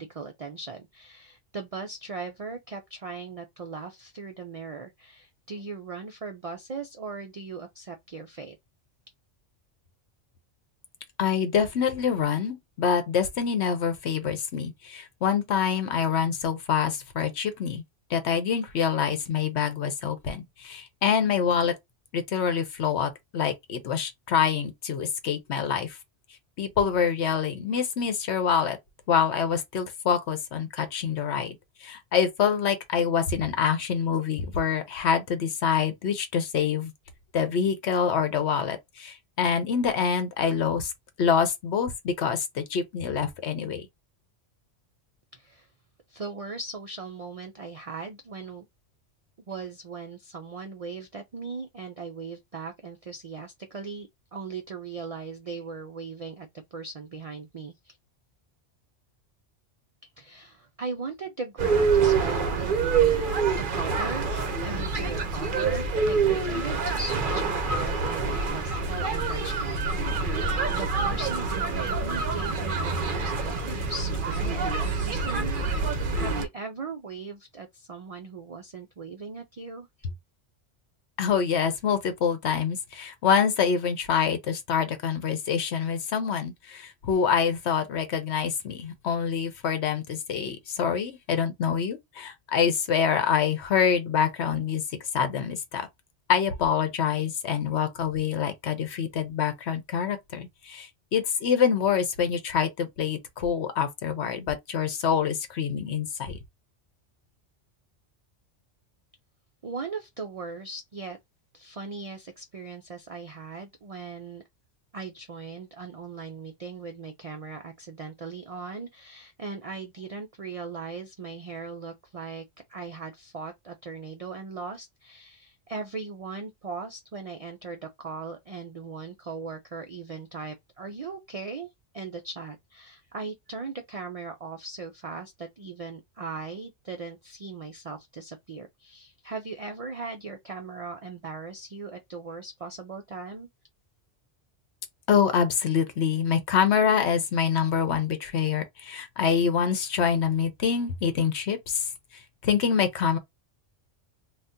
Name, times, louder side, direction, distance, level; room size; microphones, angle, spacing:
voice 1, 0.0-8.6 45.3-45.7 46.1-48.7 49.5-58.0 60.2-63.3 63.5-64.3 64.6-70.4 70.7-75.6 76.1-80.1 109.6-111.2 111.5-114.4 114.9-131.7 131.9-143.5, right 4 dB, 70° right, 0.3 m, -39 dB
voice 2, 11.2-17.8 18.1-21.7 22.1-26.0 26.6-28.8 29.1-36.9 37.3-40.9 41.2-43.9 81.2-94.8 95.1-95.9 96.3-106.4 145.1-153.2, left 7 dB, 70° left, 1.0 m, -26 dB
sound 1, 61.6-76.4, right 4 dB, 50° right, 0.8 m, -26 dB
2.6 x 2.4 x 3.5 m
omnidirectional pair, 1.2 m